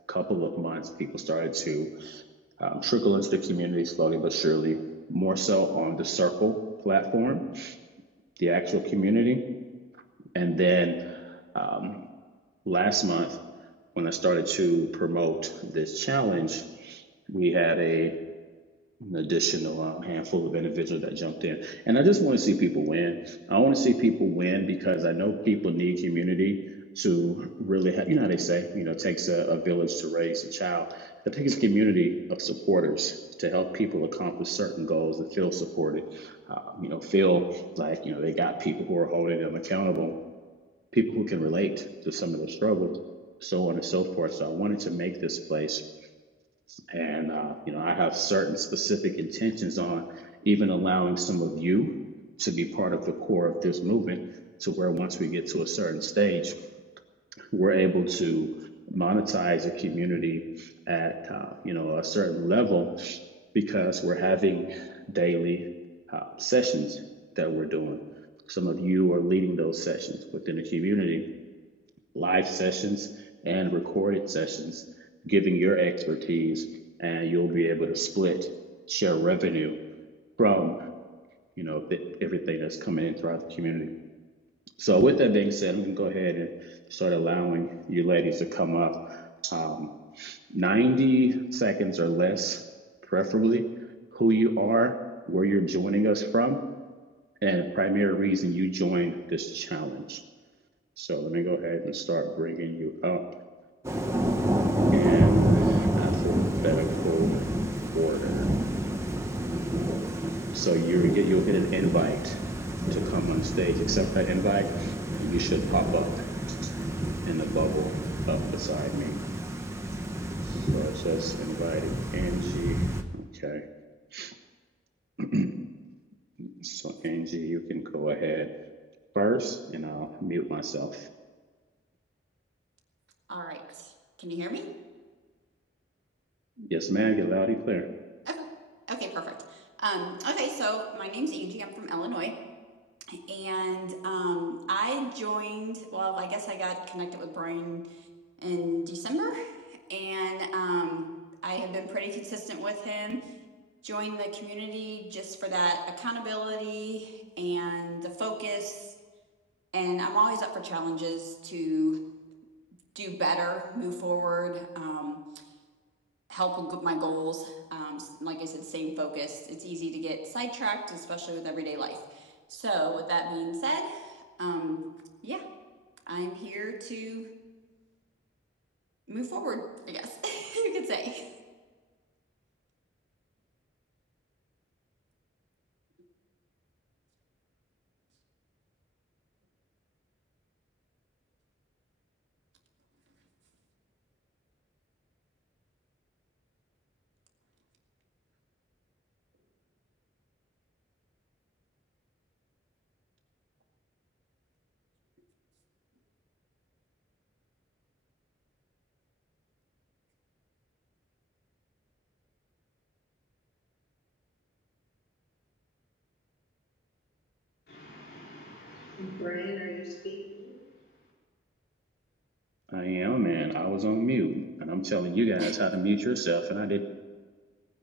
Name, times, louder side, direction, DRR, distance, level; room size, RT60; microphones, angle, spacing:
voice 1, 0.1-2.2 2.6-4.8 5.1-6.6 6.8-7.7 8.4-9.4 10.3-12.0 12.7-13.4 14.0-17.0 17.3-18.1 19.0-26.6 27.0-40.1 40.9-42.9 43.4-45.8 46.7-50.0 50.4-51.9 52.4-54.2 54.6-56.5 57.4-58.5 58.9-63.2 63.5-65.6 66.1-67.0 67.4-68.0 68.5-70.2 70.5-71.2 72.1-73.1 73.4-74.8 75.2-76.7 77.0-78.5 78.9-79.7 80.4-80.9 81.6-83.9 84.8-89.9 90.2-92.6 93.1-93.6 94.1-94.9 95.3-96.6 97.4-100.2 101.0-103.2 104.9-106.4 106.6-107.4 107.9-108.5 110.5-112.4 112.9-116.7 117.3-118.0 118.3-119.2 120.5-122.8 123.1-123.6 124.1-124.3 125.2-125.5 126.4-128.5 129.1-131.1 136.6-137.9 222.7-226.8, right 2 dB, 60° right, 8 dB, 1.1 m, -27 dB
Thunder / Rain, 103.8-123.0, right 1 dB, 15° right, 0.9 m, -28 dB
voice 2, 133.3-133.9 134.2-134.7 138.3-138.5 138.9-142.4 143.1-147.8 148.4-149.6 149.9-151.1 151.4-153.3 153.8-158.9 159.7-162.0 163.0-165.2 166.3-174.1 174.4-174.9 175.2-175.5 176.1-177.3 179.1-181.3 225.4-225.5, right 2 dB, 90° right, 3 dB, 2.1 m, -32 dB
voice 3, 217.7-221.1, equal, 55° left, -3 dB, 4.4 m, -40 dB
19.5 x 9.5 x 7.3 m, 1.4 s
head